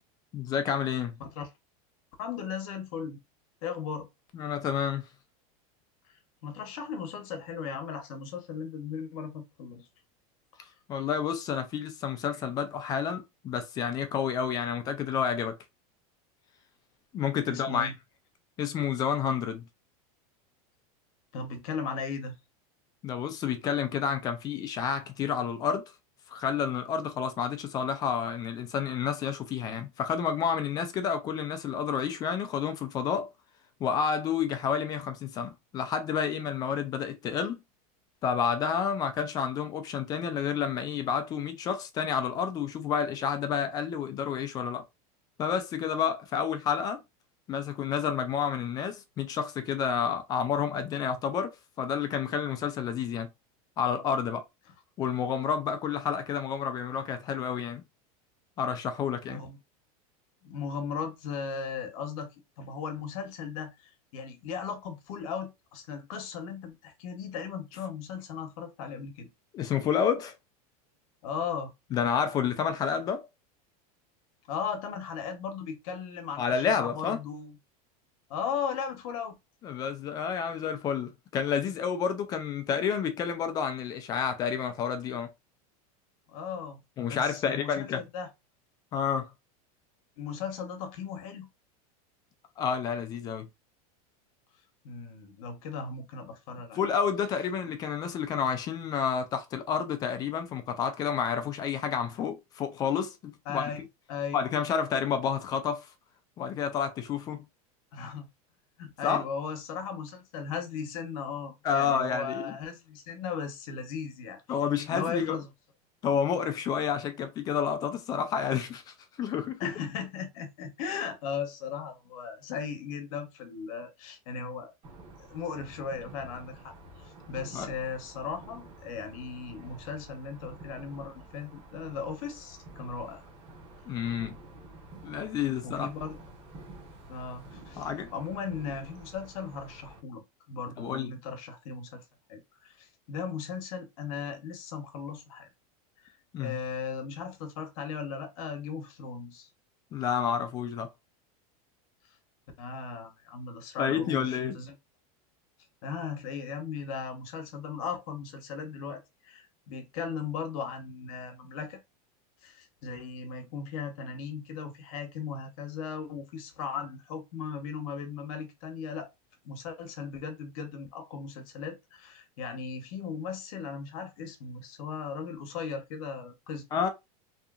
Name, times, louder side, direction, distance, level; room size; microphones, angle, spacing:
voice 1, 0.3-1.2 4.3-5.0 10.9-15.6 17.1-17.9 18.6-19.7 23.0-25.8 26.3-33.3 33.8-37.6 38.2-44.8 45.4-47.0 47.5-51.5 51.8-53.3 53.8-54.4 55.0-57.8 58.6-59.4 69.5-70.3 71.9-73.3 76.4-77.2 79.6-85.3 87.0-88.0 88.9-89.3 92.6-93.5 96.8-103.8 104.3-105.9 106.4-107.4 109.0-109.2 111.6-112.6 114.5-115.4 116.0-119.7 127.5-127.7 133.9-134.4 135.0-135.9 137.8-138.1 140.8-141.1 146.3-146.6 149.9-150.9 153.8-154.6 176.7-176.9, left 7 dB, 20° left, 0.3 m, -30 dB
voice 2, 2.2-3.2 3.6-4.1 6.4-9.9 17.5-18.0 21.3-22.4 59.3-59.6 60.4-63.7 64.1-69.3 71.2-71.7 74.5-77.6 78.3-79.3 86.3-88.3 90.2-91.5 94.8-97.0 103.5-103.8 104.1-104.4 107.9-108.3 108.8-114.4 114.9-115.5 119.6-124.7 125.3-126.7 127.0-133.2 135.6-136.2 137.1-142.0 142.3-145.5 146.0-146.1 146.4-149.5 152.6-154.8 155.8-161.8 162.4-169.1 169.4-176.7, left 6 dB, 60° left, 0.9 m, -37 dB
sound 1, 124.8-140.0, right 2 dB, 30° right, 0.9 m, -49 dB
2.8 x 2.5 x 2.3 m
supercardioid pair, 165°, 20 cm